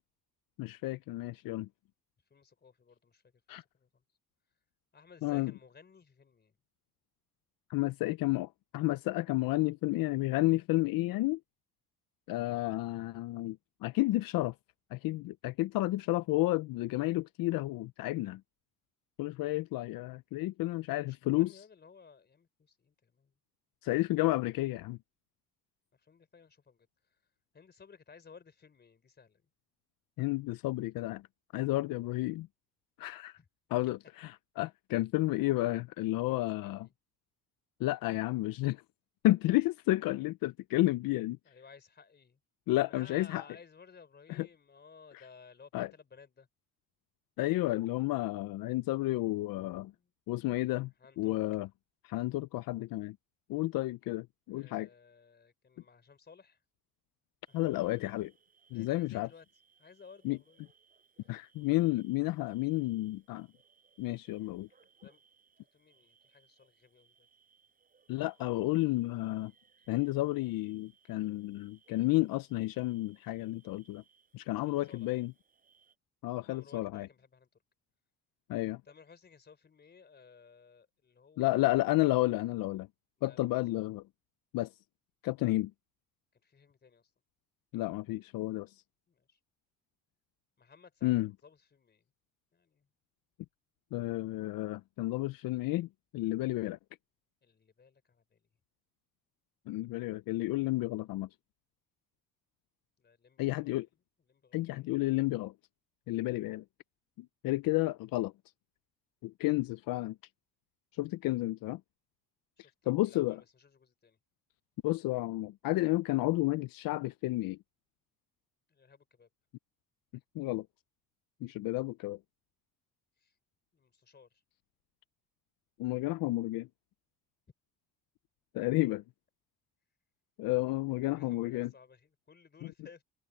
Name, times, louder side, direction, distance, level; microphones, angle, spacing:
voice 1, 0.6-1.7 3.5-3.6 5.2-5.5 7.7-11.4 12.3-14.5 14.9-18.4 19.2-21.5 23.8-25.0 30.2-31.2 31.5-32.5 33.0-33.4 33.7-36.9 37.8-38.8 39.2-41.4 42.7-43.4 44.3-44.5 45.7-45.9 47.4-49.9 50.3-50.9 51.2-51.7 52.0-53.2 53.5-54.9 57.5-58.3 58.7-59.3 60.2-60.4 61.3-63.5 64.0-64.7 68.1-69.5 69.9-74.0 74.3-75.3 76.2-77.1 78.5-78.8 81.4-82.9 83.2-84.0 84.5-84.7 85.2-85.7 87.7-88.7 91.0-91.3 93.9-95.9 96.1-96.8 99.7-101.3 103.4-103.9 104.5-105.5 106.1-106.6 107.2-108.3 109.2-110.2 111.0-111.8 112.9-113.4 114.8-117.6 120.4-120.7 121.4-122.2 125.8-126.7 128.5-129.0 130.4-131.7, left 18 dB, 75° left, 0.6 m, -31 dB
voice 2, 2.3-4.0 4.9-6.6 21.0-23.3 25.9-27.2 27.5-29.5 33.4-33.5 36.2-36.9 41.4-42.4 42.9-46.5 49.1-50.1 51.0-51.4 54.5-56.6 57.5-58.0 58.7-59.5 59.8-60.7 61.2-61.5 65.0-65.2 65.7-67.3 74.4-75.1 76.4-77.6 78.8-81.7 83.2-83.5 86.3-87.1 89.1-89.4 90.6-92.1 92.5-92.9 97.4-98.5 103.0-103.7 104.3-104.6 112.6-114.2 118.7-119.3 123.2-123.3 123.7-124.4 131.1-133.0, left 5 dB, 30° left, 4.2 m, -58 dB
sound 1, 57.4-76.0, right 6 dB, 25° right, 6.5 m, -69 dB
cardioid pair, 140°, 35 cm